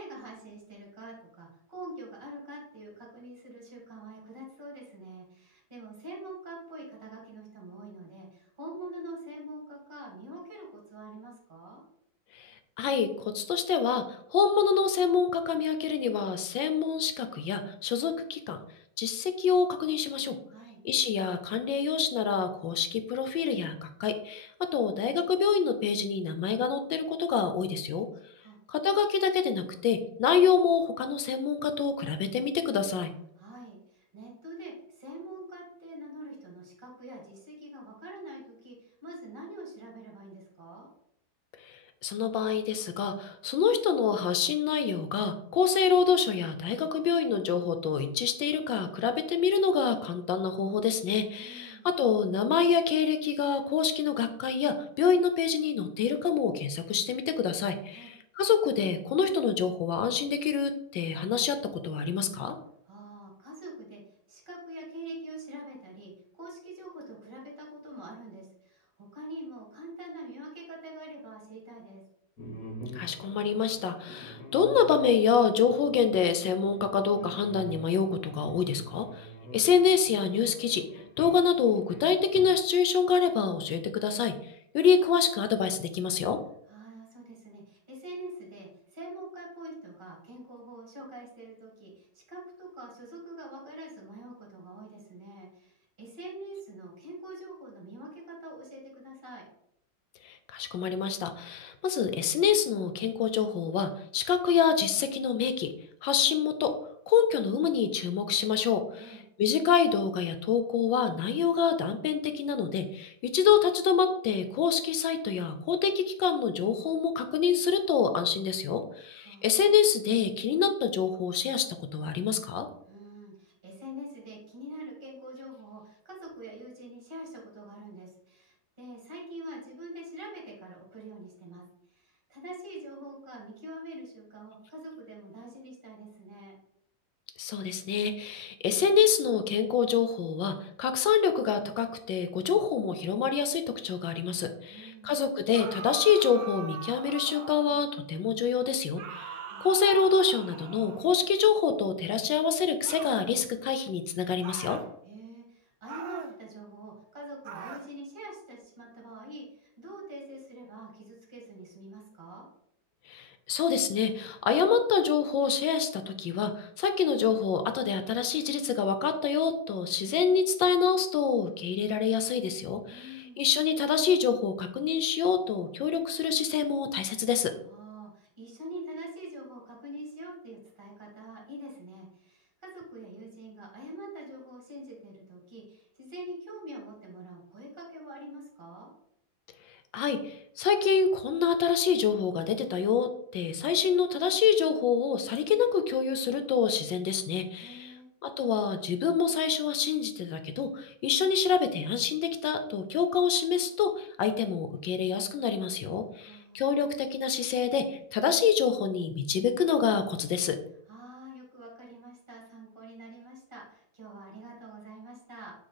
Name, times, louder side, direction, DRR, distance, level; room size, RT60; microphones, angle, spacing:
voice 1, 0.0-11.8 20.5-20.8 28.4-28.6 33.4-40.9 51.4-51.9 57.9-58.1 62.9-64.0 64.3-72.0 86.7-99.4 109.0-109.2 119.2-119.5 122.9-131.6 131.9-136.6 144.7-145.2 149.4-149.7 155.0-162.5 172.9-173.4 177.6-188.9 197.6-198.1 206.2-206.6 210.9-215.5, right 1 dB, 25° right, -1 dB, 2.0 m, -45 dB
voice 2, 12.8-13.1 13.3-18.6 19.0-20.4 20.8-28.1 28.7-33.1 41.7-62.6 72.9-80.8 81.2-84.3 84.7-86.4 100.2-105.7 106.0-106.7 107.1-122.7 137.4-154.8 163.1-177.5 189.9-197.9 198.4-210.6, left 7 dB, 80° left, 9 dB, 1.4 m, -27 dB
sound 1, 72.4-82.4, equal, 50° left, 1.8 m, -45 dB
sound 2, 145.5-147.8 148.9-151.2 152.8-153.2 154.4-154.9 155.9-156.4 157.4-157.9, right 8 dB, 70° right, 1.0 m, -41 dB
6.6 x 3.6 x 4.7 m, 0.71 s
omnidirectional pair, 2.1 m